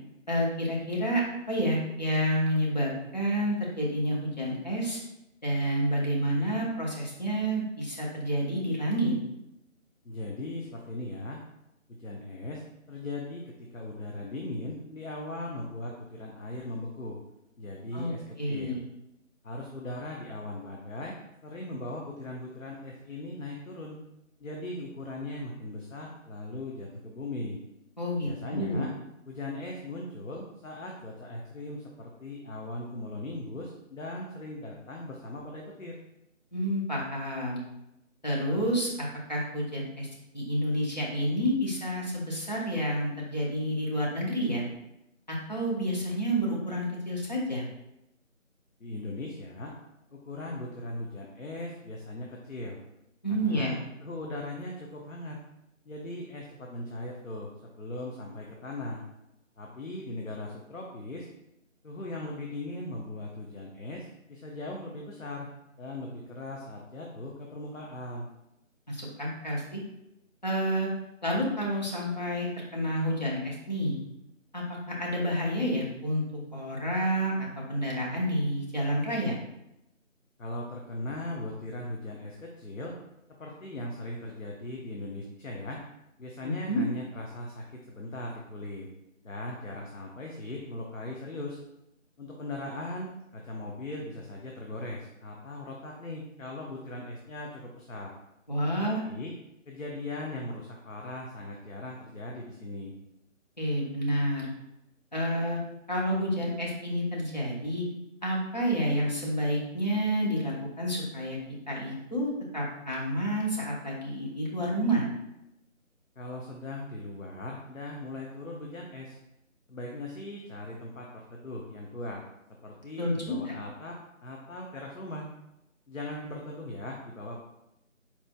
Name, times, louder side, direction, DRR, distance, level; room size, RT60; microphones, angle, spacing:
voice 1, 0.3-5.0 5.4-9.1 17.9-18.8 28.0-28.9 36.5-37.6 38.2-40.1 40.3-44.6 45.3-47.6 53.2-53.7 68.9-69.8 70.4-70.9 71.2-72.5 72.7-74.0 74.5-76.2 76.5-79.4 86.4-86.8 98.5-99.0 103.6-104.5 105.1-105.6 105.9-107.9 108.2-111.4 111.7-115.1 123.0-123.4, equal, 35° left, -4 dB, 0.8 m, -29 dB
voice 2, 10.0-11.4 11.9-12.6 12.9-17.2 17.6-18.8 19.4-24.0 24.4-27.6 28.2-28.9 29.2-36.0 48.8-49.7 50.1-52.8 53.3-55.4 55.9-59.0 59.6-61.3 61.8-65.5 65.8-68.3 80.4-82.9 83.4-85.8 86.2-88.9 89.2-91.6 92.2-98.1 98.8-99.3 99.7-102.9 116.2-119.2 119.7-122.2 122.6-125.3 125.9-127.3, left 2 dB, 75° left, -1 dB, 0.8 m, -39 dB
4.4 x 4.2 x 2.2 m, 0.87 s
figure-of-eight pair, 165°, 40 cm